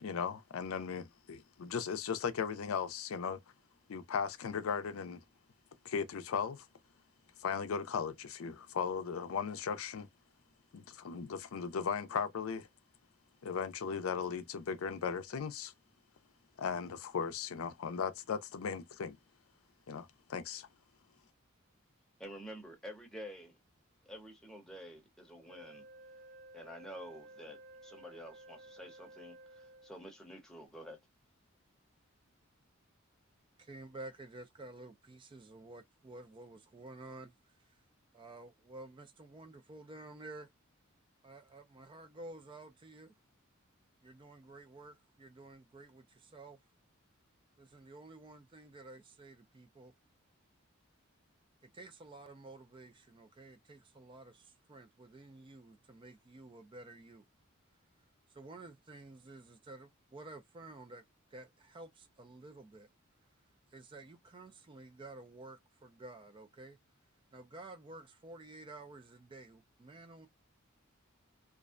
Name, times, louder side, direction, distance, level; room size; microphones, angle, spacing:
voice 1, 0.0-3.4 3.9-5.2 5.8-6.7 7.4-10.1 10.7-12.7 13.4-15.7 16.6-19.2 19.9-20.7, left 6 dB, 85° left, 0.4 m, -37 dB
voice 2, 22.2-23.5 24.0-25.8 26.5-31.0, equal, ahead, 0.7 m, -49 dB
Wind instrument woodwind instrument, 25.5-30.2, right 1 dB, 45° right, 1.0 m, -55 dB
voice 3, 33.6-37.8 38.1-40.5 41.2-43.2 44.0-46.6 47.6-49.9 51.6-57.2 58.3-61.0 61.3-62.9 63.7-66.8 67.3-70.3, right 2 dB, 25° right, 0.3 m, -52 dB
2.5 x 2.0 x 2.4 m
head